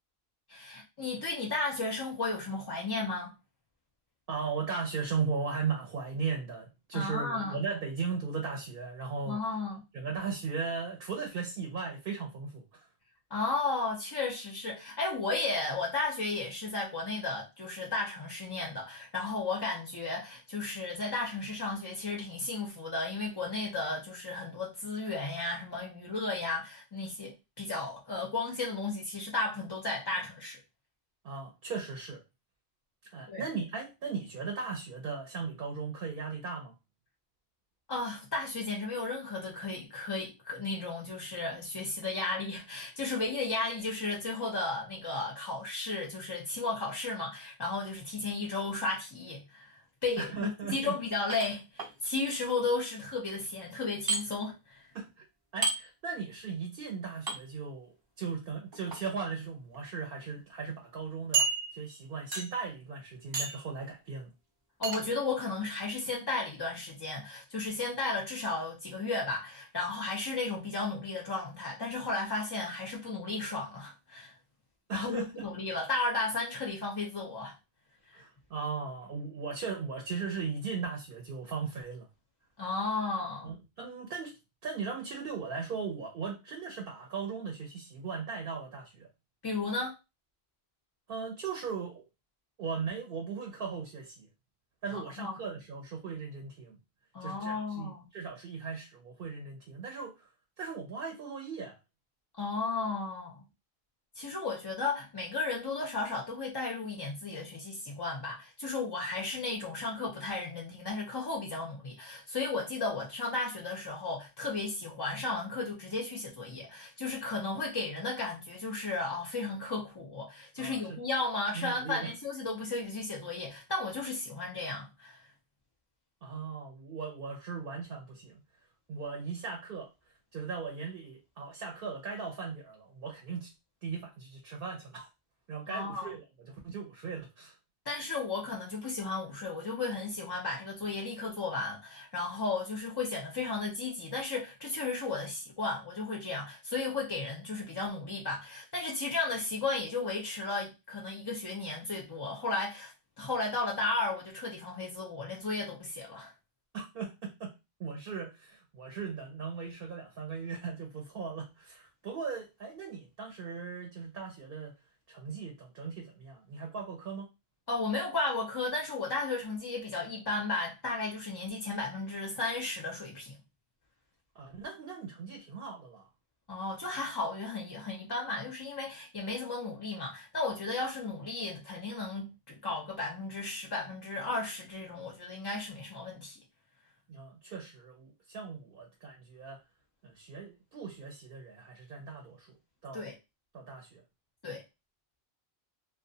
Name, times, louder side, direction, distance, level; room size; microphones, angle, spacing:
voice 1, 0.5-3.3 6.9-7.6 9.3-9.8 13.3-30.6 33.3-33.5 37.9-54.9 64.8-74.3 74.9-77.6 78.1-78.2 82.6-83.5 89.4-90.0 94.9-95.4 97.1-98.1 102.4-103.4 104.1-125.3 135.7-136.1 137.9-156.3 167.7-173.4 176.5-186.4 192.9-193.1 194.4-194.6, left 3 dB, 40° left, 0.3 m, -34 dB
voice 2, 4.3-9.4 9.9-12.9 31.2-32.2 33.0-36.7 50.2-51.0 54.9-55.2 55.5-64.3 74.9-75.5 78.1-82.1 83.4-89.1 91.1-92.0 92.6-94.3 94.8-96.8 97.2-100.3 100.6-101.8 120.6-121.0 121.5-122.1 126.2-128.4 128.9-129.9 130.3-133.5 133.8-135.1 135.5-137.5 156.7-157.5 157.8-164.7 165.1-167.3 174.4-176.1 187.1-189.6 190.0-192.6 192.8-193.1 193.5-194.0, right 5 dB, 65° right, 0.7 m, -38 dB
sound 1, 51.3-51.9 54.1-54.2 55.6-55.8 57.3-57.4 58.7-59.0 59.7-59.8 60.2-60.3 61.3-62.0 62.3-62.7 63.3-63.7 64.8-65.0, right 4 dB, 40° right, 0.3 m, -31 dB
2.2 x 2.1 x 2.6 m
omnidirectional pair, 1.1 m